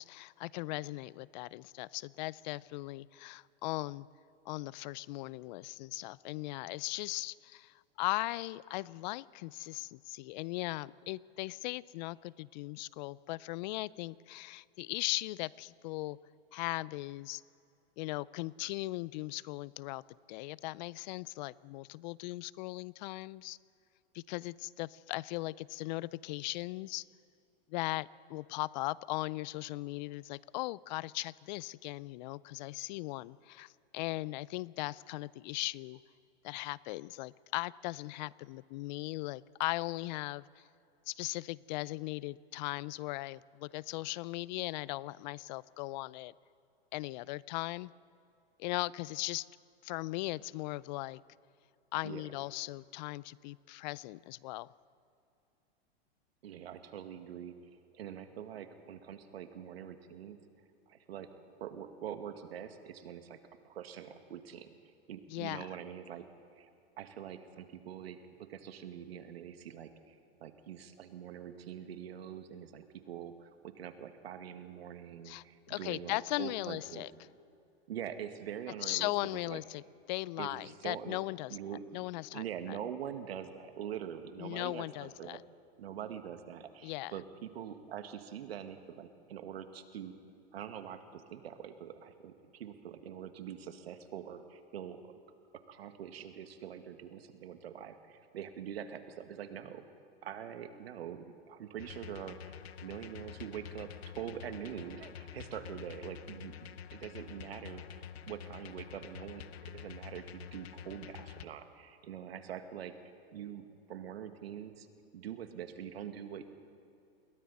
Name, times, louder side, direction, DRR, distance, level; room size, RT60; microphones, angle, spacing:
voice 1, 0.0-4.1 4.5-16.2 16.5-17.4 18.0-20.0 20.3-23.6 24.1-27.1 27.7-36.0 36.4-40.6 41.1-46.3 46.9-47.9 48.6-49.5 49.8-51.2 51.9-54.7 65.3-65.7 75.2-77.1 78.8-79.8 80.1-81.6 81.9-82.8 84.4-85.4 86.8-87.1, left 20 dB, 50° left, 22 dB, 0.5 m, -38 dB
voice 2, 56.4-57.5 57.9-60.4 60.9-61.3 61.6-63.4 63.6-64.7 65.1-66.2 66.5-70.1 70.4-77.1 77.9-79.1 79.5-79.6 80.4-81.2 81.5-82.0 82.3-85.4 85.8-90.1 90.5-95.1 95.7-99.8 100.2-112.9 113.3-114.9 115.1-116.5, right 9 dB, 80° right, 8 dB, 1.9 m, -44 dB
sound 1, 101.8-111.4, left 9 dB, 85° left, 1.0 m, -48 dB
29.0 x 22.0 x 4.2 m, 2.7 s
hypercardioid pair, 120°, 30 cm